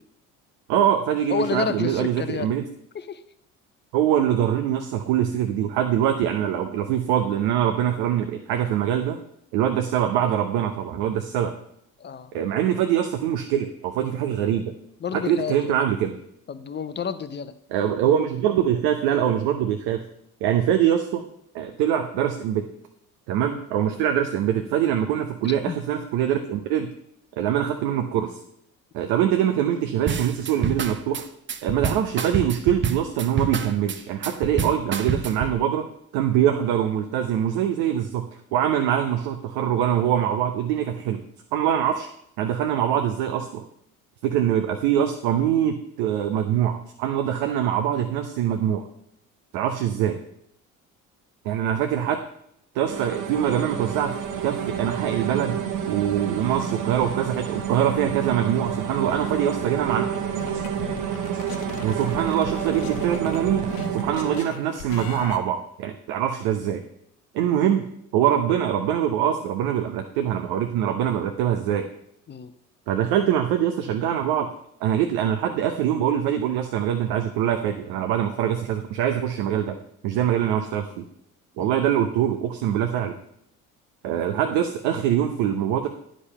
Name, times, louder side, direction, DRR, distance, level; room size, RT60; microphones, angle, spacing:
voice 1, 0.7-2.6 3.9-9.2 9.5-11.5 12.3-14.7 15.1-16.1 17.7-20.0 20.4-21.2 21.5-22.7 23.3-26.9 27.4-28.4 28.9-31.2 31.6-35.9 36.1-38.3 38.5-41.2 41.5-42.1 42.4-43.6 44.2-48.9 49.5-50.2 51.4-52.2 52.7-54.2 54.4-55.6 55.9-60.1 60.5-60.6 61.8-66.8 67.3-67.8 68.1-71.9 72.9-74.5 74.8-79.8 80.0-81.1 81.6-83.1 84.0-85.9, right 10 dB, 65° right, 6 dB, 0.8 m, -23 dB
voice 2, 1.3-2.5 2.9-3.2 12.0-12.3 15.0-15.6 16.5-17.5 25.4-25.8 67.4-67.5 72.3-72.5 81.6-81.7, left 7 dB, 25° left, 12 dB, 0.7 m, -30 dB
sound 1, 30.1-35.6, right 6 dB, 25° right, 0.7 m, -27 dB
sound 2, 52.8-64.4, right 8 dB, 45° right, 1.1 m, -29 dB
sound 3, 60.4-65.4, left 7 dB, 55° left, 1.0 m, -38 dB
9.7 x 5.1 x 5.6 m, 0.73 s
hypercardioid pair, 55°, 42 cm